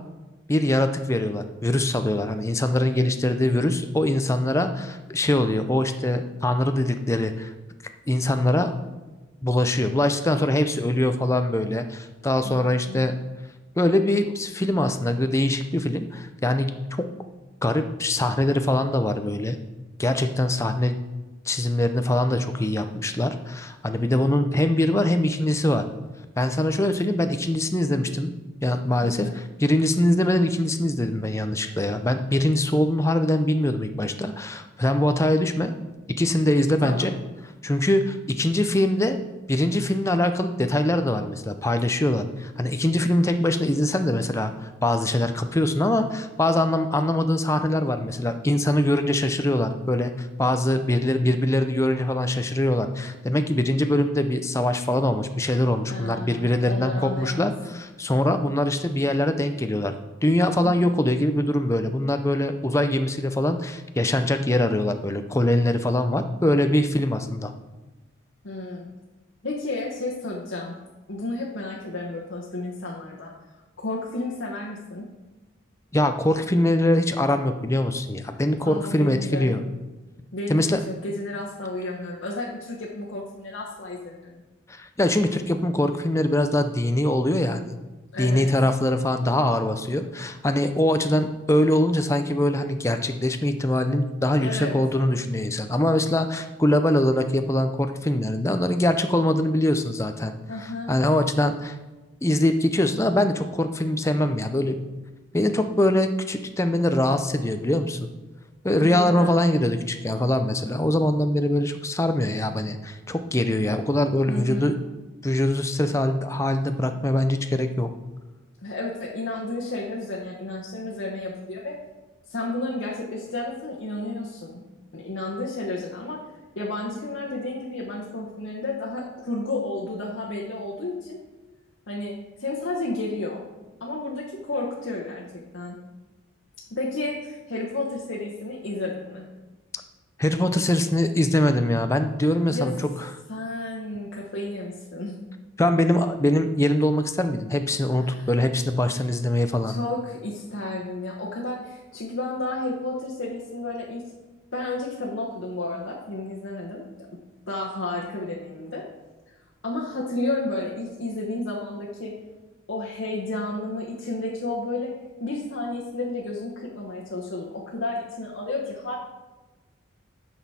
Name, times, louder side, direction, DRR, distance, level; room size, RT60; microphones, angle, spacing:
voice 1, 0.5-7.5 8.1-8.7 9.4-13.1 13.8-17.1 17.6-19.6 20.0-20.9 21.5-25.8 26.4-28.3 28.6-35.7 36.2-37.1 37.6-39.2 39.5-59.9 60.2-67.5 75.9-79.6 80.5-80.8 84.7-87.7 88.2-101.8 102.2-104.8 105.3-108.0 108.6-114.8 115.2-117.9 140.2-142.7 145.6-149.7, left 1 dB, 15° left, 8 dB, 0.5 m, -23 dB
voice 2, 12.4-13.0 29.0-29.3 36.8-37.1 55.9-57.8 60.5-60.8 68.4-68.9 69.4-70.7 71.1-73.3 73.8-75.1 78.7-79.5 80.3-84.4 88.1-88.5 94.4-94.7 100.5-100.9 108.8-109.4 114.3-114.7 118.6-121.8 122.3-124.6 124.9-126.2 126.5-131.2 131.9-133.4 133.8-135.3 135.5-135.8 136.7-139.3 142.5-142.7 143.3-145.2 147.9-148.3 149.7-154.0 154.5-156.9 157.5-158.8 159.6-162.1 162.7-164.9 165.2-168.9, left 2 dB, 80° left, -4 dB, 1.1 m, -31 dB
9.2 x 6.2 x 4.2 m, 1.2 s
head